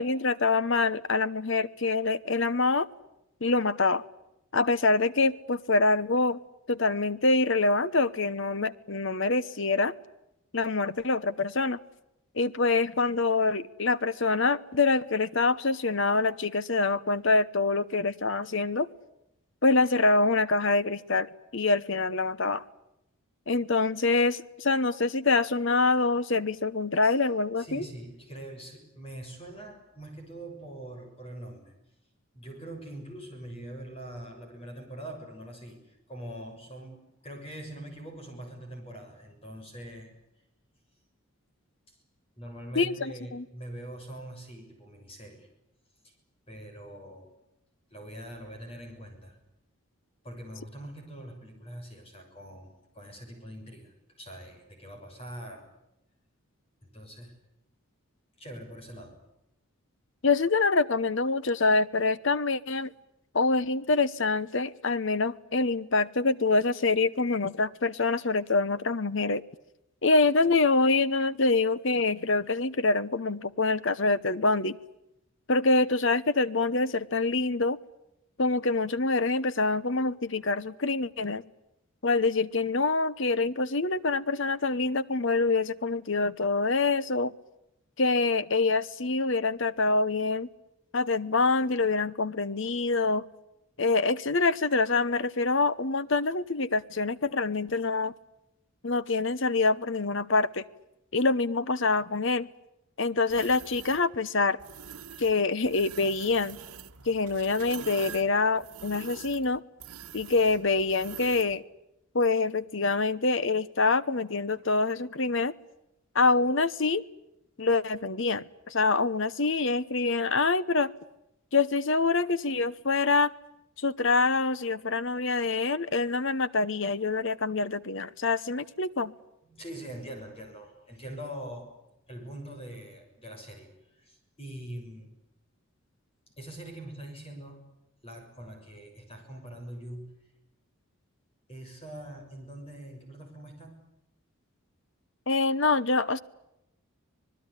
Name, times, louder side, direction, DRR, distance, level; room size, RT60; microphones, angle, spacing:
voice 1, 0.0-2.9 3.4-4.0 4.5-6.4 6.7-9.9 10.5-11.8 12.3-18.9 19.6-21.3 21.5-22.6 23.5-27.9 42.7-43.4 60.2-62.9 63.3-69.4 70.0-74.8 75.5-77.8 78.4-81.4 82.0-87.3 88.0-90.5 90.9-93.2 93.8-98.1 98.8-100.6 101.1-102.5 103.0-104.6 105.2-106.6 107.1-109.6 110.1-111.6 112.1-115.5 116.1-117.0 117.6-120.9 121.5-123.3 123.8-129.1 145.3-146.2, left 3 dB, 55° left, 16 dB, 1.0 m, -25 dB
voice 2, 27.6-31.7 32.3-40.1 41.9-42.0 42.4-45.5 46.0-46.1 46.5-47.3 47.9-49.4 50.2-55.7 56.9-57.3 58.4-59.2 129.4-131.7 132.1-135.1 136.4-137.6 138.0-140.1 141.5-143.8, right 1 dB, 25° left, 4 dB, 6.7 m, -43 dB
sound 1, 103.3-104.0 104.6-105.3 105.6-111.6, right 8 dB, 85° right, 1.4 m, -45 dB
26.0 x 19.5 x 9.9 m, 0.86 s
head